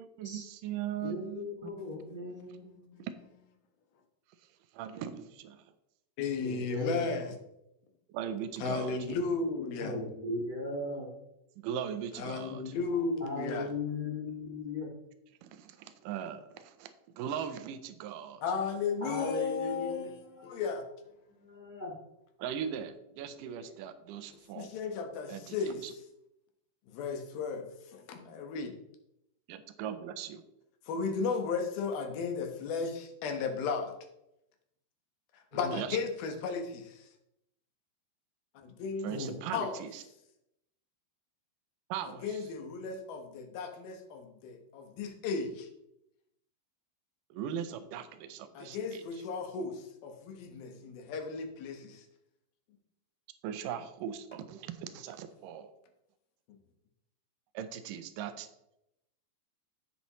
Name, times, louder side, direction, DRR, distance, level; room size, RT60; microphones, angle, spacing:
voice 1, 0.0-1.7 4.7-5.6 8.1-8.9 11.6-12.6 15.4-18.4 22.4-24.7 25.3-25.9 29.5-30.4 35.7-36.0 39.0-40.0 41.9-42.4 47.3-49.0 53.4-55.7 57.5-58.5, right 9 dB, 85° right, 10 dB, 1.9 m, -39 dB
voice 2, 1.0-3.1 6.4-7.1 9.8-11.1 13.2-14.9 19.0-20.1 20.4-20.5 21.3-22.0 35.5-35.8 39.1-39.4, left 2 dB, 30° left, -3 dB, 0.8 m, -38 dB
voice 3, 2.1-2.7 2.9-3.1 6.2-7.3 8.6-10.0 12.2-13.7 18.4-20.8 23.6-23.7 24.6-26.0 26.9-28.7 30.9-33.9 35.3-37.1 38.5-39.1 39.5-39.8 42.0-45.7 48.5-52.0, left 5 dB, 75° left, 4 dB, 2.9 m, -35 dB
9.5 x 8.4 x 3.0 m, 0.83 s
omnidirectional pair, 4.5 m